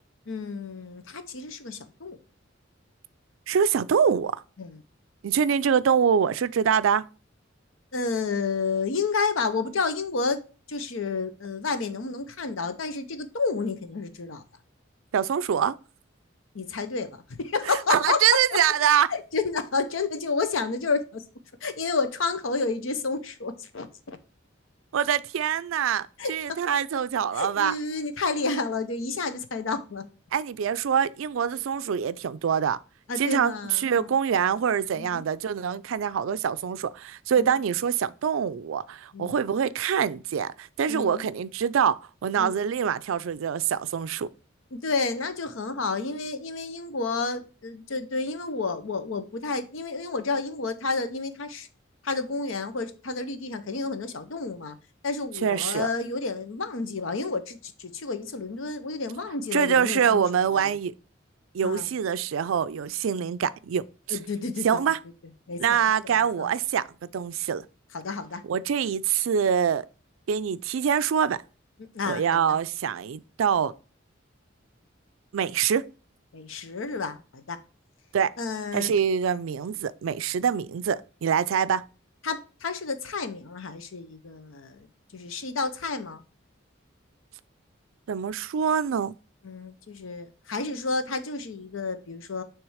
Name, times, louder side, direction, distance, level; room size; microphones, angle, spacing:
voice 1, 0.3-2.2 4.6-4.8 7.9-10.4 10.7-14.4 16.5-18.2 18.5-18.6 19.1-21.2 21.6-24.2 26.2-26.6 27.3-30.0 31.5-31.6 33.1-34.1 34.9-35.2 37.4-37.6 39.1-39.4 40.9-41.3 42.4-42.6 44.7-51.7 52.0-54.8 55.0-60.2 60.5-60.7 61.6-61.9 64.1-64.7 65.5-66.5 67.9-68.4 71.9-72.2 72.5-72.6 76.3-77.6 78.4-78.9 82.2-84.9 85.1-86.2 89.4-92.4, left 4 dB, 90° left, 0.8 m, -30 dB
voice 2, 3.5-4.4 5.2-7.1 15.1-15.8 17.7-19.1 24.9-27.7 30.3-32.8 33.2-44.3 55.4-55.9 59.5-60.9 61.5-63.8 64.1-64.2 64.6-65.0 65.6-67.7 68.5-69.9 70.3-71.4 72.1-73.7 75.3-75.8 78.1-78.3 78.7-81.8 88.1-89.1, right 7 dB, 90° right, 0.4 m, -25 dB
6.3 x 3.3 x 4.8 m
head